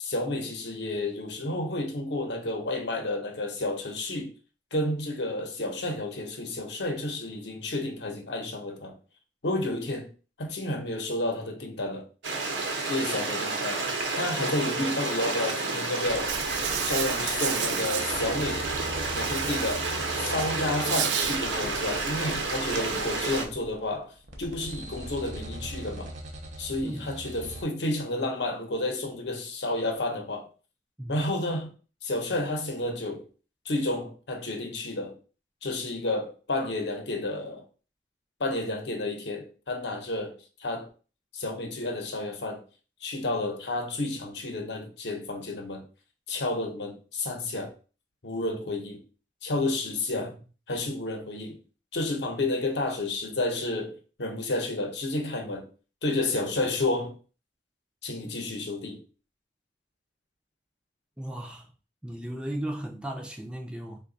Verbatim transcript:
小美其实也有时候会通过那个外卖的那个小程序跟这个小帅聊天，所以小帅这时已经确定他已经爱上了她。然后有一天，他竟然没有收到他的订单了，这是小美的订单，他还在犹豫到底要不要今天要不要照样送那个小美免费订的烧鸭饭去我家，因为他觉得如果这样做的话，就不是以工作的名义去了嘛。所以他觉得会非常的浪漫，如果再送这个烧鸭饭的话。然后呢，小帅他醒了酒，最终他决定去了。这是一个半夜两点的半夜两点的一天，他拿着他小美最爱的烧鸭饭，去到了他最常去的那间房间的门，敲了门三下，无人回应；敲了十下，还是无人回应。这时旁边的一个大婶实在是忍不下去了，直接开门，对着小帅说：“请你继续收订。”哇，你留了一个很大的悬念给我。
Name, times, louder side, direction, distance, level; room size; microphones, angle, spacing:
voice 1, 0.0-4.3 4.7-8.9 9.4-10.1 10.4-12.1 12.9-13.8 14.2-16.4 16.9-18.7 19.1-26.1 26.6-30.5 31.1-31.7 32.0-33.2 33.6-35.2 35.6-37.6 38.4-40.9 41.3-42.6 43.0-45.9 46.3-47.7 48.2-49.0 49.4-50.4 50.7-51.6 51.9-55.7 56.0-57.2 58.0-59.0, left 2 dB, 70° left, 0.8 m, -31 dB
Stream, 12.2-23.4, right 3 dB, 90° right, 0.8 m, -30 dB
sound 1, 16.0-27.6, right 1 dB, 40° right, 0.7 m, -41 dB
Insect, 16.3-18.0 19.1-20.0 20.3-21.4, right 9 dB, 70° right, 0.4 m, -32 dB
voice 2, 61.2-61.7 62.0-64.0, right 1 dB, 5° right, 0.4 m, -36 dB
3.3 x 2.3 x 3.9 m
head